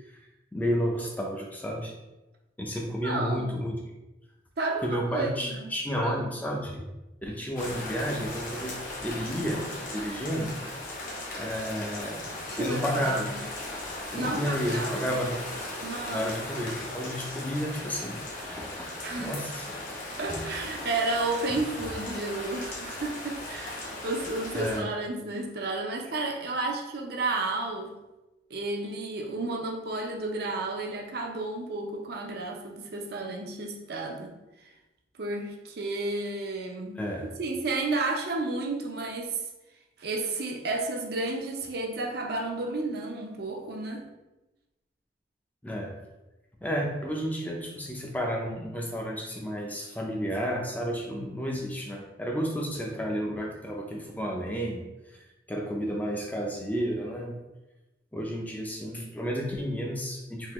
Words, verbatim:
Bem nostálgico, sabe? A gente sempre comia muito, Não, muito. sabe Porque uma meu pai ti coisa? tinha Hã. ônibus, sabe? Ele tinha um ônibus de viagem, então quando ele ia dirigindo, eh, ele não pagava. Ele não Não tinha ele pagava. pagava na hora de comer. Então a gente comia, tipo assim, nossa. Era open food o os os É, restaurantes da estrada. Mas, cara, eu acho que o Graal, ele, o monopólio do Graal, ele acabou um pouco com a graça dos restaurantes de estrada. Porque, é, sim, você ainda acha muito, mas esse, essas grandes redes acabaram dominando um pouco, né? é. É, hoje em dia, tipo assim, separar num restaurante assim mais familiar, sabe? Acho que não, não existe, né? Era gostoso você entrar ali no lugar que tava aquele fogão a lenha, aquela comida mais caseira, né? Hoje em dia, assim, pelo menos aqui em Minas, a gente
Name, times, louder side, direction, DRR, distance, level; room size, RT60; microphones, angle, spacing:
voice 1, 0.5-1.9 2.6-3.8 4.8-6.9 7.2-10.5 11.4-12.3 12.6-13.3 14.1-15.4 16.1-18.9 19.2-19.9 20.3-20.4 24.5-24.9 37.0-37.3 45.6-46.0 46.6-55.2 55.5-57.4 58.1-60.5, equal, 10° left, 0 dB, 0.4 m, -32 dB
voice 2, 3.0-3.5 4.6-6.2 12.5-13.4 14.1-15.2 15.8-16.3 19.0-19.4 20.2-27.9 28.5-34.3 34.6-34.7 35.2-37.0 37.4-39.4 40.0-44.0, right 2 dB, 60° right, 2 dB, 0.5 m, -32 dB
sound 1, 7.6-24.8, left 2 dB, 50° left, 0.9 m, -37 dB
3.7 x 2.8 x 3.0 m, 1.0 s
head